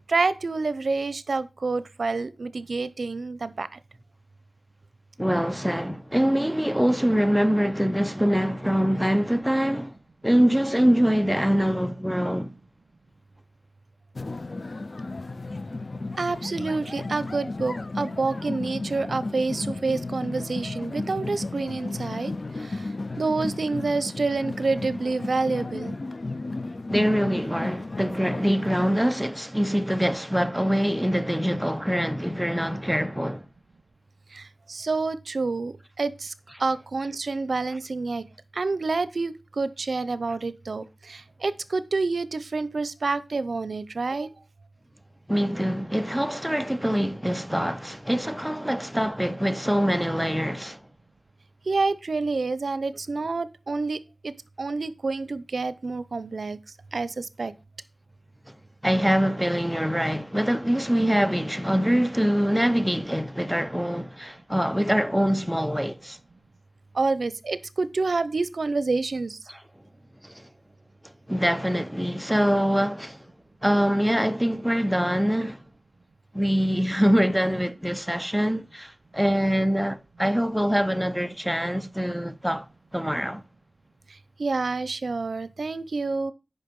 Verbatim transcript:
Try to leverage the good while mitigating the bad. Well said. And maybe also remember to disconnect from time to time and just enjoy the analog world. Absolutely, a good book, a walk in nature, a face to face conversation without a screen inside, those things are still incredibly valuable. They really are. The gr- they ground us. It's easy to get swept away in the digital current if you're not careful. So true. It's a constant balancing act. I'm glad we could chat about it though. It's good to hear different perspective on it, right? Me too. It helps to articulate these thoughts. It's a complex topic with so many layers. Yeah, it really is, and it's not only it's only going to get more complex, I suspect. I have a feeling you're right, but at least we have each other to navigate it with our own, uh, with our own small ways. Always. It's good to have these conversations. Definitely. So, um, yeah, I think we're done. We we're done with this session, and uh, I hope we'll have another chance to talk tomorrow. Yeah, sure. Thank you.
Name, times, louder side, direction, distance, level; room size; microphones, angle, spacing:
voice 1, 0.1-3.8 16.2-26.0 34.3-36.3 36.6-38.3 38.5-44.3 51.6-56.6 56.9-57.5 66.9-69.4 84.1-86.3, right 3 dB, 85° right, 0.6 m, -28 dB
voice 2, 5.2-10.0 10.2-12.6 26.9-33.5 45.3-50.8 58.5-58.6 58.8-66.2 69.5-69.6 70.2-70.5 71.3-73.3 73.6-75.6 76.3-83.4, equal, 5° right, 0.7 m, -24 dB
sound 1, 14.1-29.0, left 2 dB, 60° left, 0.4 m, -34 dB
9.2 x 5.5 x 5.3 m
wide cardioid pair, 50°, 0 cm